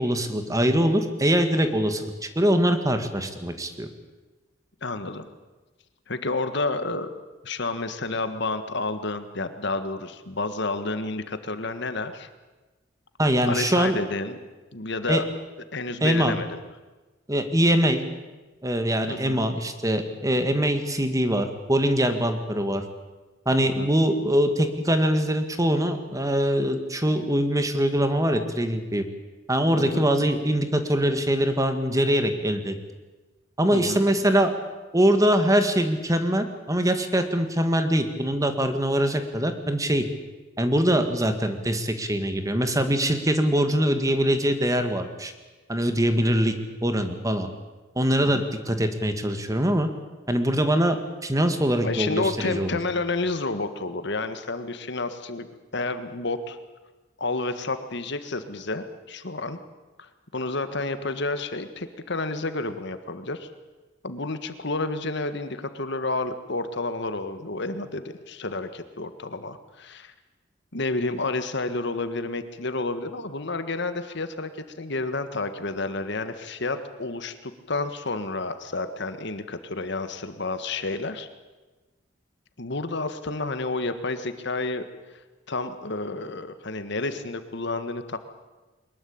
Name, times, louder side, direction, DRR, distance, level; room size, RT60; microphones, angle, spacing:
voice 1, 0.0-2.1 2.4-3.9 13.2-14.0 15.1-15.2 16.0-16.3 17.3-18.0 18.6-22.8 23.5-29.0 29.5-32.7 33.6-34.5 34.9-40.1 40.6-45.3 45.7-46.5 46.8-47.5 48.0-49.9 50.3-51.0 51.2-52.7, equal, 15° right, 7 dB, 2.0 m, -23 dB
voice 2, 4.8-5.2 6.1-7.1 7.4-12.3 13.5-14.4 14.7-15.3 15.7-16.6 19.1-19.4 23.6-23.9 29.7-30.1 33.7-34.0 41.3-41.4 48.3-48.5 51.8-55.5 55.7-56.6 57.2-59.6 60.0-63.5 64.0-70.1 70.7-81.3 82.6-85.2 85.5-88.2, left 3 dB, 65° left, 10 dB, 1.7 m, -30 dB
22.5 x 21.0 x 8.7 m, 1.2 s
head